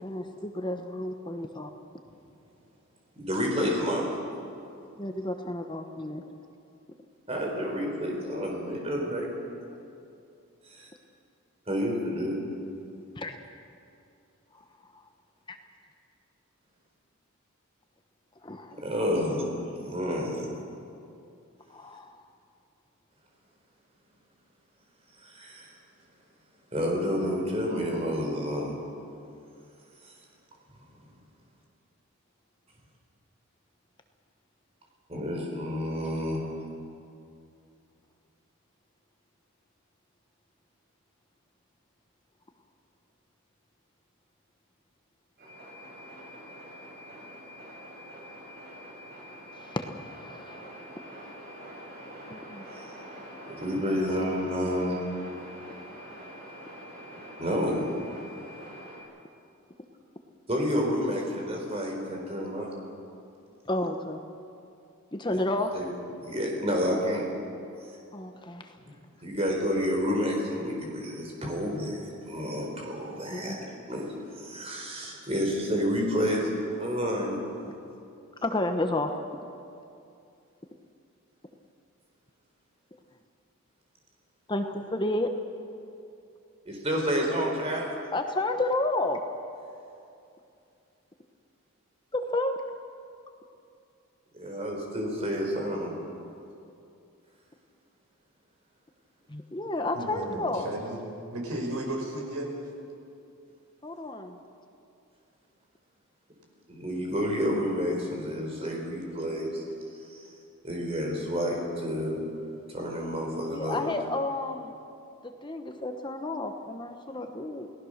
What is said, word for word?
And the stupid ass replays off. The replays on? Yeah, you gotta turn it off from there. I had the replays on. It doesn't like how you can do it. Oh, man. Oh, don't even tell me I was alone. This, um, everybody on, um, no. Go to your room, actually. That's why you can turn them on. Oh, okay. You turned it off? Yeah, no, I can't. Oh, okay. You gotta go to your room, actually, and get rid of this pole there. Oh, pole there. Yeah, it should say replays. Okay, that's all. Thank you for that. It still says on time? I turned it off. The fuck? Yeah, I was still saying something. Yeah, I turned it off. McKay, you ain't go to sleep yet? Hold on. When you go to your room actions and say replays, then you gotta swipe to turn them motherfuckers off. I hit, um, the thing that said turn off, and that's what I did.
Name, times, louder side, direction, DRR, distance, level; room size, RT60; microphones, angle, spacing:
voice 1, 0.0-1.7 5.0-6.2 13.2-13.4 15.5-15.6 18.4-18.8 21.7-22.2 49.7-49.8 50.2-50.7 52.3-52.6 63.7-64.2 65.1-65.7 68.1-68.7 71.7-71.9 73.3-73.6 78.4-79.1 84.5-85.3 88.1-89.2 92.1-92.5 99.3-100.7 103.8-104.4 113.5-114.8 115.2-117.7, left 2 dB, 20° left, 6 dB, 1.0 m, -31 dB
voice 2, 3.2-4.1 7.3-9.3 10.7-10.9 11.7-12.4 18.7-19.6 19.9-20.5 25.2-25.7 26.7-28.7 35.1-36.5 52.7-52.9 53.5-55.0 57.4-57.9 60.5-62.7 65.7-65.9 66.2-67.2 69.2-74.0 74.3-76.5 76.8-77.4 86.7-87.9 94.3-95.9 106.7-109.6 110.1-110.2 110.6-112.2 112.7-113.8, equal, 25° right, 0 dB, 4.3 m, -29 dB
sound 1, 45.4-59.0, equal, 45° right, 5.8 m, -45 dB
voice 3, 99.9-101.0 101.2-102.5, right 1 dB, 85° right, 0 dB, 5.1 m, -34 dB
29.0 x 18.5 x 6.6 m, 2.6 s
head